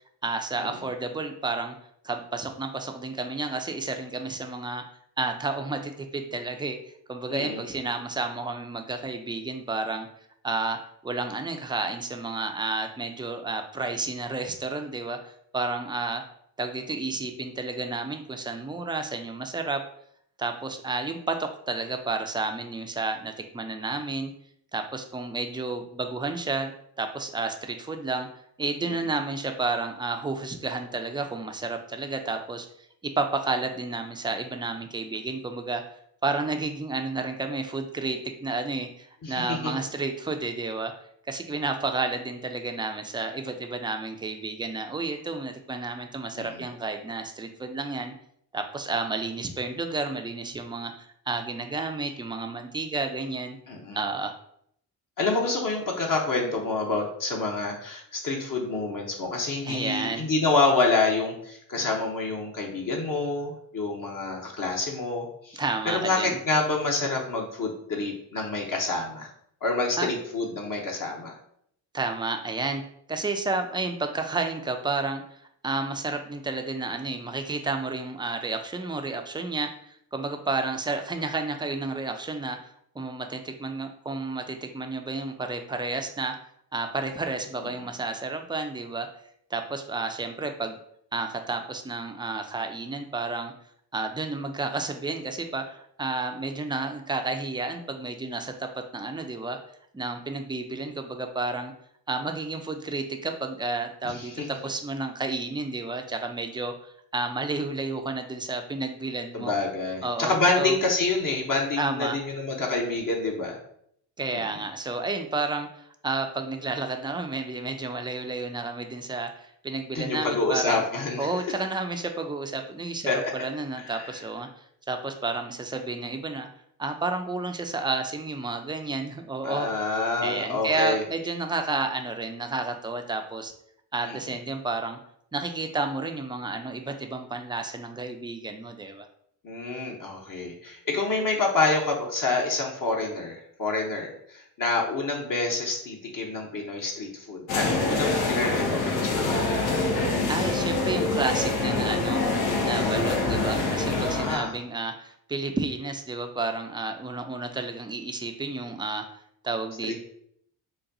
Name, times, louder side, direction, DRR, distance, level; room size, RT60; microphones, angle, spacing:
voice 1, 0.2-1.7 2.0-4.8 5.2-10.1 10.4-16.2 16.6-19.8 20.4-24.3 24.7-26.7 27.0-28.3 28.6-32.7 33.0-35.9 36.2-40.9 41.3-48.1 48.5-53.6 53.9-54.3 59.6-60.3 65.6-66.4 70.0-70.1 71.9-72.8 73.1-75.2 75.6-82.6 83.0-86.4 86.7-89.1 89.5-90.8 91.1-93.5 93.9-99.6 99.9-101.7 102.1-106.7 107.1-109.5 110.0-110.8 111.8-112.2 114.2-120.8 121.2-126.5 126.8-129.7 130.2-133.5 133.9-135.0 135.3-139.1 150.3-160.0, right 3 dB, 10° right, 6 dB, 0.3 m, -31 dB
voice 2, 7.3-7.6 39.2-39.7 46.4-46.6 53.7-54.0 55.2-69.3 69.6-71.3 87.7-87.8 104.0-104.5 109.3-113.6 114.3-114.5 119.9-121.3 123.1-123.3 123.8-124.2 129.4-131.0 134.1-134.2 139.4-149.4 153.9-154.5 159.8-160.0, left 3 dB, 45° left, 0 dB, 0.8 m, -27 dB
sound 1, 147.5-154.4, left 3 dB, 90° left, 0.7 m, -25 dB
4.0 x 2.2 x 2.6 m, 0.70 s
supercardioid pair, 55°, 45 cm